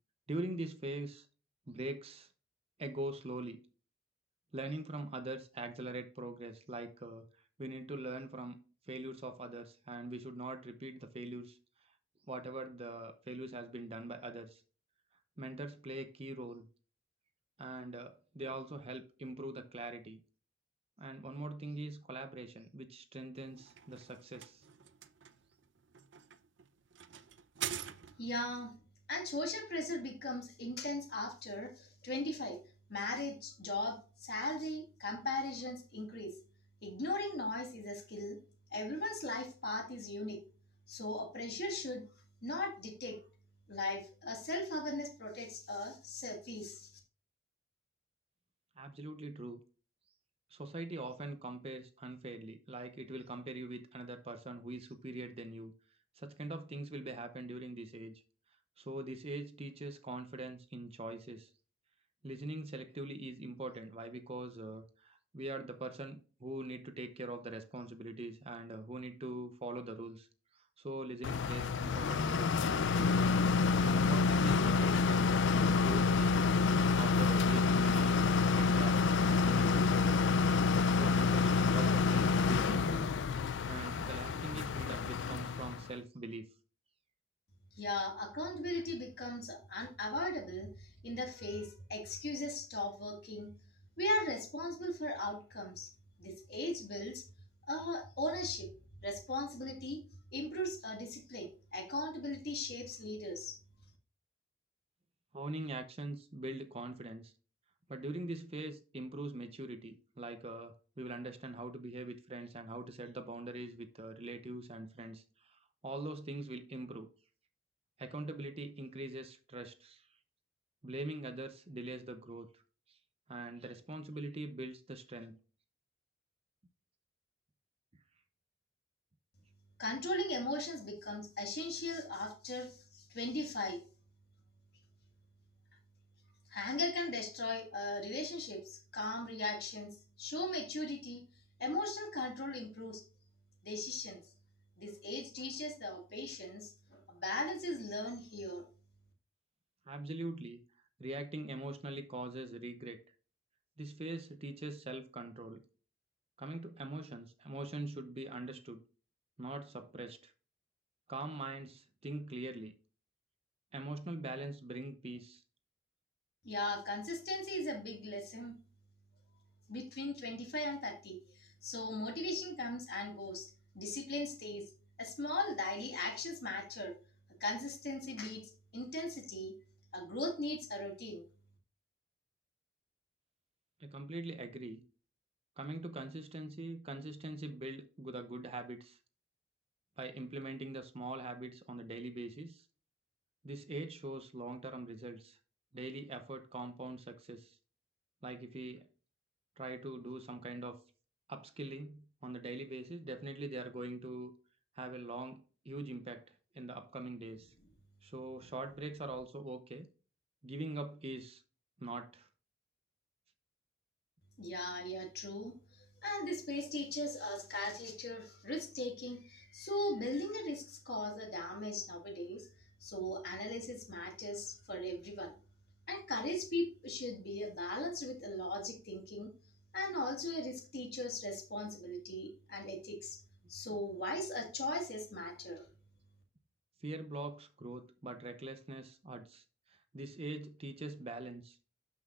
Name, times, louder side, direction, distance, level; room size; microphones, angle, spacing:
voice 1, 0.3-1.3 1.7-2.3 2.8-3.6 4.5-7.3 7.6-8.6 8.9-11.6 12.3-14.6 15.4-16.7 17.6-20.2 21.0-24.7 48.8-49.6 50.5-55.7 56.2-58.2 58.8-61.5 62.2-70.3 70.5-73.2 73.5-76.4 76.9-78.2 78.5-80.3 81.0-83.1 83.7-86.5 88.0-88.1 105.3-107.3 107.9-117.1 118.0-120.1 120.8-122.6 122.9-123.0 123.3-125.4 149.9-150.6 151.0-153.0 153.8-155.6 156.4-158.8 159.4-160.3 161.1-162.7 163.7-165.4 183.8-184.8 185.6-189.0 190.0-192.6 193.4-195.4 195.7-197.6 198.2-198.9 199.6-200.8 201.3-204.3 204.8-207.5 208.0-209.9 210.4-211.4 211.8-212.3 236.8-241.6, right 2 dB, 30° right, 0.7 m, -43 dB
sound 1, 23.4-28.5, right 10 dB, 85° right, 0.6 m, -45 dB
voice 2, 28.2-28.7 29.1-32.6 32.9-36.3 36.8-38.4 38.7-40.4 40.9-42.0 42.4-43.2 43.7-46.9 87.7-93.5 94.0-95.9 96.2-97.2 97.7-98.7 99.0-100.0 100.3-103.6 129.8-133.8 136.5-139.9 140.2-141.2 141.6-143.0 143.6-144.2 144.8-148.6 166.4-168.6 169.7-174.7 175.0-176.9 177.4-179.5 179.9-181.2 214.4-222.5 222.8-225.3 225.9-229.3 229.7-233.2 233.5-235.6, left 1 dB, 55° left, 1.8 m, -39 dB
sound 2, 71.2-85.9, left 4 dB, 80° left, 0.4 m, -28 dB
12.0 x 5.6 x 2.4 m
head